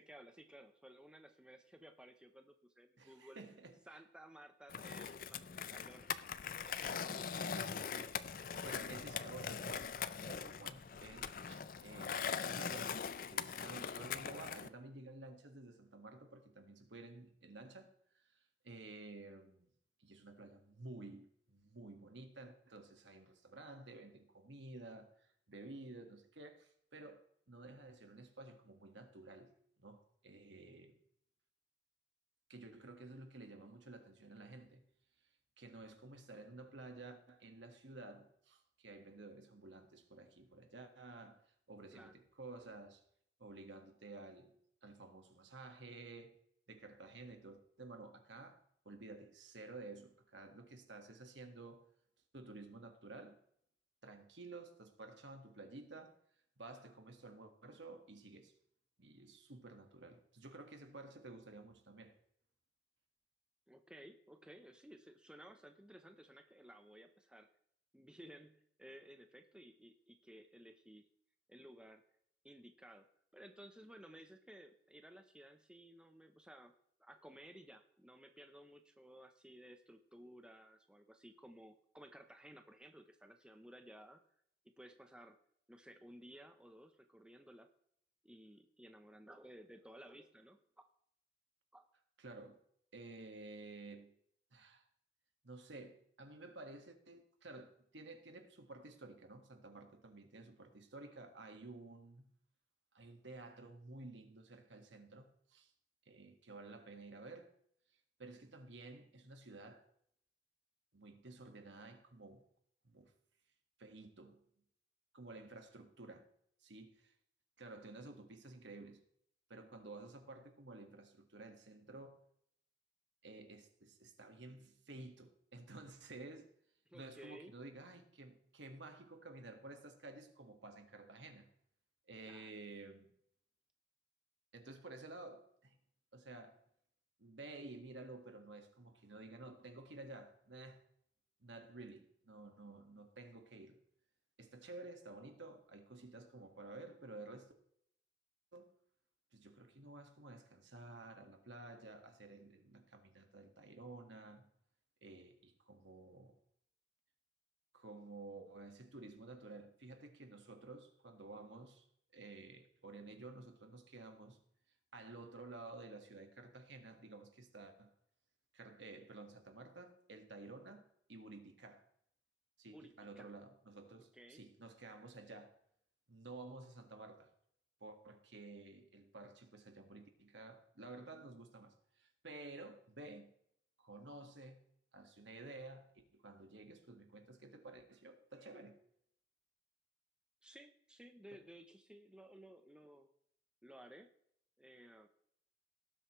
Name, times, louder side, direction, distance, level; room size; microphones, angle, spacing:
voice 1, 0.0-3.4 3.9-6.1 6.6-7.4 41.9-42.2 63.7-67.5 67.9-71.1 71.5-72.0 72.4-73.1 73.3-76.7 77.0-84.2 84.6-85.4 85.7-87.7 88.2-90.6 91.7-91.9 126.9-127.5 132.2-132.6 172.7-173.3 174.1-174.4 190.4-193.1 193.6-194.1 194.6-195.1, right 1 dB, 5° right, 0.7 m, -57 dB
voice 2, 3.0-3.8 6.9-8.2 8.6-13.0 13.3-18.4 18.6-19.7 20.0-27.2 27.5-29.5 29.8-31.0 32.5-34.8 35.6-41.4 41.7-43.0 43.4-44.5 44.8-46.4 46.7-51.8 52.3-53.4 54.0-56.2 56.6-58.5 59.0-62.2 92.2-92.6 92.9-94.1 94.5-94.8 95.4-102.3 102.9-105.7 106.1-107.5 108.2-109.9 110.9-112.4 112.8-113.1 113.8-114.4 115.1-116.3 116.6-117.1 117.6-119.0 119.5-122.2 123.2-126.5 126.9-131.5 132.1-133.1 134.5-135.8 136.1-136.6 137.2-140.8 141.4-143.8 144.4-147.5 148.5-148.7 149.3-154.5 155.0-156.4 157.7-161.8 162.1-164.4 164.9-167.9 168.5-171.9 172.6-175.6 176.1-177.3 177.8-183.3 183.8-184.6 184.9-188.8 191.3-191.4, right 2 dB, 85° right, 1.8 m, -53 dB
Skateboard, 4.7-14.7, left 7 dB, 50° left, 0.4 m, -42 dB
18.0 x 8.0 x 3.2 m
head